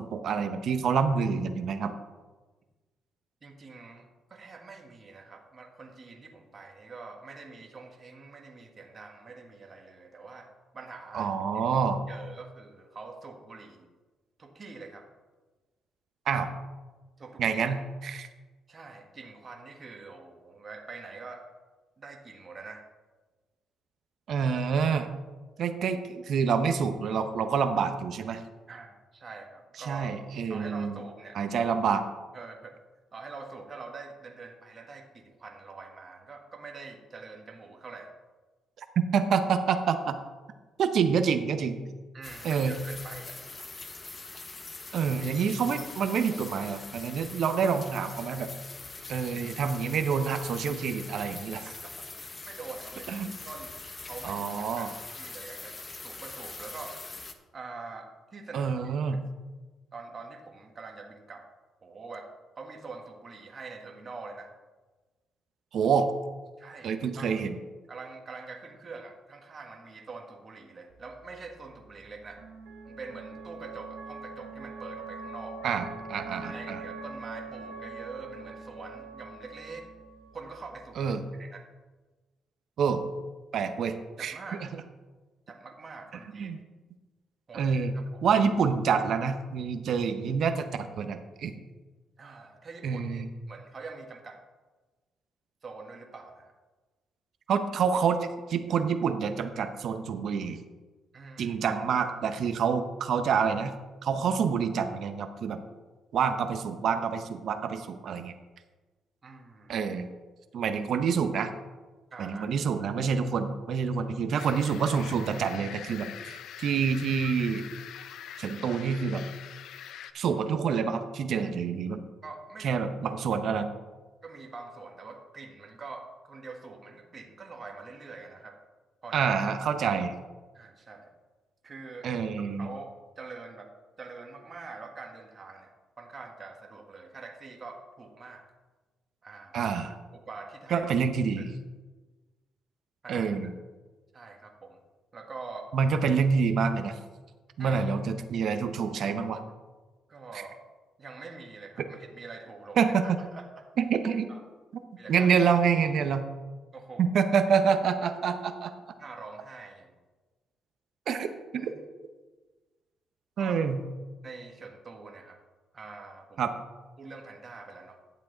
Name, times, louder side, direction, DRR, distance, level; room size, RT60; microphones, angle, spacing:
voice 1, 0.0-1.9 11.1-12.0 16.3-16.5 17.4-18.3 24.3-25.1 25.6-28.4 29.9-31.0 31.3-32.0 39.1-40.2 40.8-41.8 42.4-42.7 44.9-48.5 49.1-51.7 53.1-53.3 54.2-54.9 58.5-59.2 65.7-66.1 66.8-67.6 75.6-76.8 81.0-81.2 82.8-83.0 83.5-84.7 86.4-86.6 87.5-87.9 88.2-91.5 92.8-93.3 97.5-98.2 98.5-100.6 101.4-103.7 104.0-105.6 106.1-108.3 109.7-110.1 110.5-111.5 112.2-117.6 118.4-119.2 120.1-122.0 122.6-123.7 129.1-130.1 132.0-132.7 139.5-139.9 140.7-141.5 143.1-143.5 145.7-147.0 147.6-149.4 152.8-153.0 153.8-154.3 155.1-156.2 157.0-158.7 161.1-161.7 163.4-163.8 166.4-166.5, right 6 dB, 65° right, 8 dB, 0.8 m, -27 dB
voice 2, 3.4-10.5 10.7-11.3 12.1-13.9 14.4-15.0 17.2-17.8 18.7-21.4 22.0-22.8 28.7-30.1 30.5-31.4 32.3-32.7 33.1-38.1 42.1-43.4 49.3-49.5 51.6-52.1 52.4-53.1 53.4-53.7 54.1-54.5 54.8-54.9 55.2-55.8 56.0-57.0 57.5-58.7 59.9-61.4 61.8-62.3 62.6-64.5 66.6-67.3 67.9-72.4 72.9-75.6 76.4-79.9 80.3-81.7 84.2-84.6 85.5-86.6 87.5-88.2 92.2-94.4 95.6-96.5 101.1-101.5 109.2-109.8 112.1-112.5 122.2-122.8 123.0-123.1 124.2-128.6 129.0-129.2 130.5-131.1 131.6-132.1 132.4-133.7 134.0-138.4 139.2-139.6 140.1-140.9 141.4-141.5 143.0-143.5 144.1-144.8 145.1-145.7 147.6-148.0 150.1-150.6 151.0-153.6 154.3-154.4 155.0-155.5 155.9-156.0 156.7-157.0 159.0-159.9 161.6-161.7 163.4-163.6 164.2-165.4 165.7-166.5 167.0-168.0, right 4 dB, 40° right, 2 dB, 1.4 m, -45 dB
sound 1, 42.2-57.3, left 3 dB, 30° left, 0.9 m, -43 dB
sound 2, 70.9-81.2, right 4 dB, 85° right, 2.8 m, -43 dB
sound 3, 114.4-120.1, left 9 dB, 80° left, 0.5 m, -44 dB
11.0 x 7.4 x 3.9 m, 1.3 s
cardioid pair, 90°, 0 cm